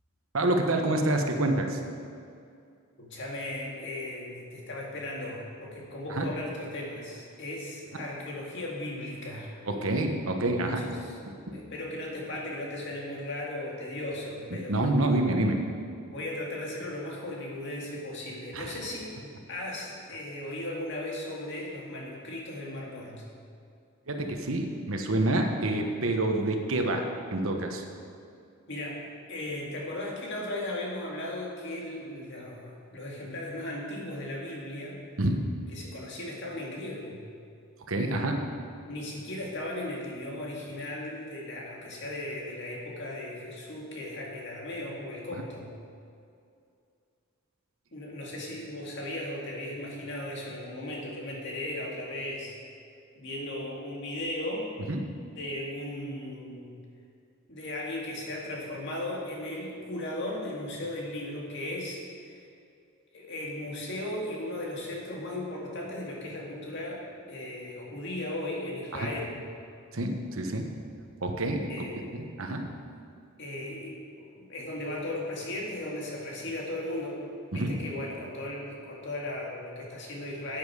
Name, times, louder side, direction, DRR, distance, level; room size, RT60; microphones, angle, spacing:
voice 1, 0.3-1.8 6.1-6.3 9.8-10.9 11.5-11.6 14.7-15.6 18.5-18.7 24.1-27.8 35.2-35.4 37.9-38.4 54.9-55.0 68.9-69.1 69.9-70.6 71.2-71.6 71.9-72.7 77.5-77.7, right 1 dB, 70° right, 4 dB, 1.1 m, -27 dB
voice 2, 3.0-9.5 10.8-11.2 11.5-15.2 16.1-19.1 19.5-23.3 28.7-29.0 29.3-35.0 35.7-37.2 38.8-45.7 47.9-52.6 53.2-54.7 55.3-56.7 57.5-62.4 63.1-67.0 67.3-69.3 71.7-72.1 73.4-77.2 77.5-80.6, left 1 dB, 55° left, -3 dB, 2.1 m, -36 dB
10.5 x 8.8 x 4.9 m, 2.4 s
head